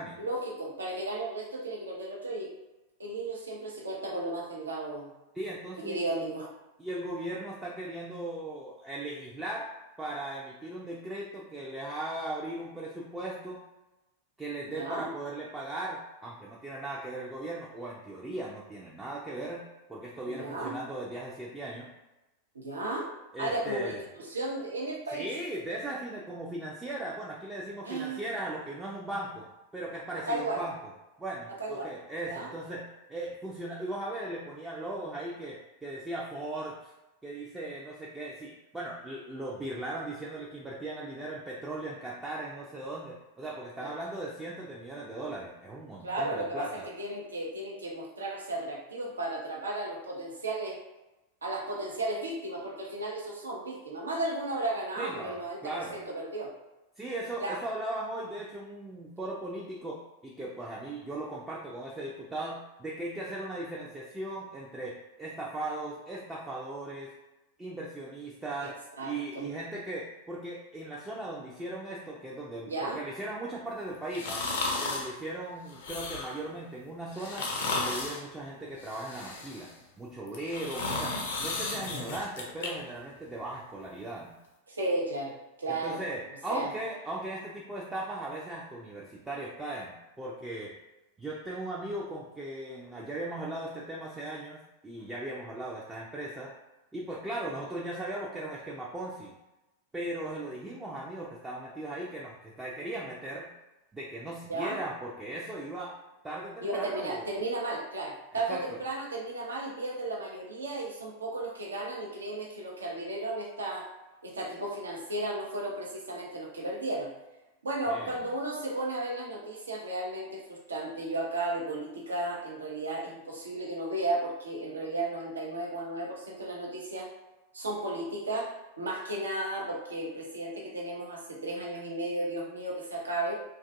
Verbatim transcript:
Lógico, para llegar al recto tiene que cortar el otro y el hilo siempre se corta por lo más delgado. Sí, entonces, y, y el gobierno está queriendo legislar para emitir un decreto que les haga abrir un presupuesto que les dé para poderle pagar, aunque no tiene nada que ver el gobierno, o en teoría no tiene nada que ver, porque esto viene ya. funcionando desde hace siete años. ¿Ya? Este, ¿hay alguna institución en el país? Sí, de esas como financieras, bueno, aquí le decimos financieras a lo que no es un banco, pero que es parecido a un banco. Bueno, ok, eso, ¿ya? Entonces, eh, funciona, y vos a ver, le ponían logos ahí que, que decía Ford, que dice no sé qué, sí, bueno, lo birlaron diciéndole que invertían el dinero en petróleo, en Qatar, en no sé dónde, o sea, porque están hablando de cientos de millones de dólares, es un montón claro, de plata. Claro, lo que pasa es que tienen que, tienen que mostrarse atractivos para atrapar a los potenciales, a las potenciales víctimas, porque al final esos son víctimas, más de alguno habrá ganado, sí, pero el noventa por ciento claro. perdió. Sí, eso, claro. eso hablaban hoy, de hecho, en un foro político, y que pues a mí yo lo comparto con ese diputado, de que hay que hacer una diferenciación entre estafados, estafadores, inversionistas y, y gente que, porque en la zona donde hicieron esto, que es donde, ¿ya? porque lo hicieron en muchas partes del país, pero lo hicieron creo que mayormente en una zona donde vive mucha gente que trabaja en la maquila, mucho obrero, mucha, no es que sean ignorantes, pero generalmente de baja escolaridad. Sí, claro, claro. Entonces, sí. aunque, aunque en este tipo de estafas a veces hasta universitarios caen, porque yo tengo un amigo con quien ya habíamos hablado de este tema hace años y ya habíamos hablado de estas empresas, y pues claro, nosotros ya sabíamos que era un esquema Ponzi, pero se lo dijimos a amigos que estaban metidos ahí, que nos que querían meter, de que no siguieran, porque eso iba tarde o temprano. Termina, termina mal, claro. Tarde o temprano termina mal y pierden la mayoría y son pocos los que ganan, y créeme que los que adquirieron esta... esta tipo financiera no fueron precisamente los que perdieron. Bueno, yeah. cuando uno se pone a ver las noticias, realmente frustrante. Yo acá de política en realidad es imposible que no vea, porque en realidad el noventa y nueve coma nueve por ciento de las noticias son políticas, más que nada porque el presidente que tenemos hace tres años y medio, Dios mío, que se acabe,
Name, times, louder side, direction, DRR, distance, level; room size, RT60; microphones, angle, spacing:
voice 1, 0.2-2.5 3.0-5.1 5.8-6.5 14.7-15.1 20.3-20.8 22.5-23.1 23.4-25.3 27.8-28.2 30.2-30.6 31.6-31.9 32.2-32.5 46.0-50.8 51.4-56.5 57.4-57.6 68.6-68.7 69.0-69.4 72.6-73.0 84.7-86.0 86.5-86.7 104.5-104.8 106.6-113.9 114.2-117.1 117.6-127.1 127.5-133.3, right 2 dB, 75° right, -2 dB, 0.6 m, -34 dB
voice 2, 5.3-6.2 6.8-9.7 10.0-13.6 14.4-21.9 23.3-24.0 25.1-29.5 29.7-30.7 31.2-36.9 37.2-46.9 55.0-56.0 57.0-67.1 67.6-68.8 69.0-74.4 74.8-79.7 80.0-81.1 81.4-84.3 85.7-90.7 91.2-96.6 96.9-99.3 99.9-103.5 103.9-105.9 106.2-107.2 108.5-108.8 117.9-118.2, right 1 dB, 10° right, -5 dB, 0.4 m, -38 dB
sound 1, 74.1-75.1 75.7-76.4 77.1-78.2 78.8-79.7 80.3-82.7 83.1-83.2, left 3 dB, 55° left, 0.5 m, -34 dB
2.4 x 2.3 x 2.5 m, 1.0 s
figure-of-eight pair, 90°, 0 cm